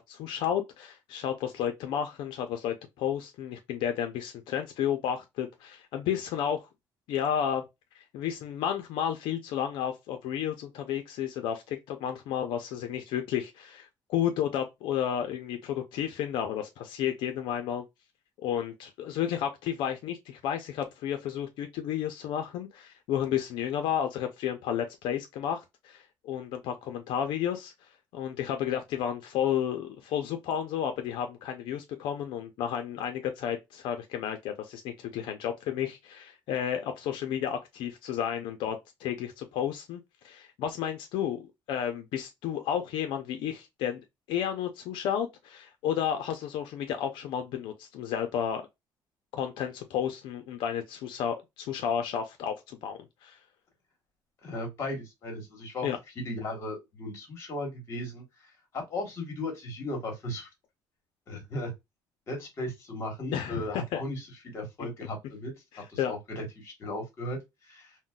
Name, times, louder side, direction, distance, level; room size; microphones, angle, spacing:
voice 1, 0.1-6.7 7.1-7.6 8.0-17.8 18.4-27.7 28.1-44.0 44.3-48.7 49.3-53.4 55.8-56.0 63.3-63.6 63.9-64.0 65.7-66.1, left 9 dB, 80° left, 0.5 m, -32 dB
voice 2, 54.4-55.9 56.1-60.5 61.3-61.7 62.3-65.5 65.9-68.0, left 1 dB, 35° left, 1.3 m, -36 dB
3.8 x 2.1 x 2.2 m
cardioid pair, 170°, 8 cm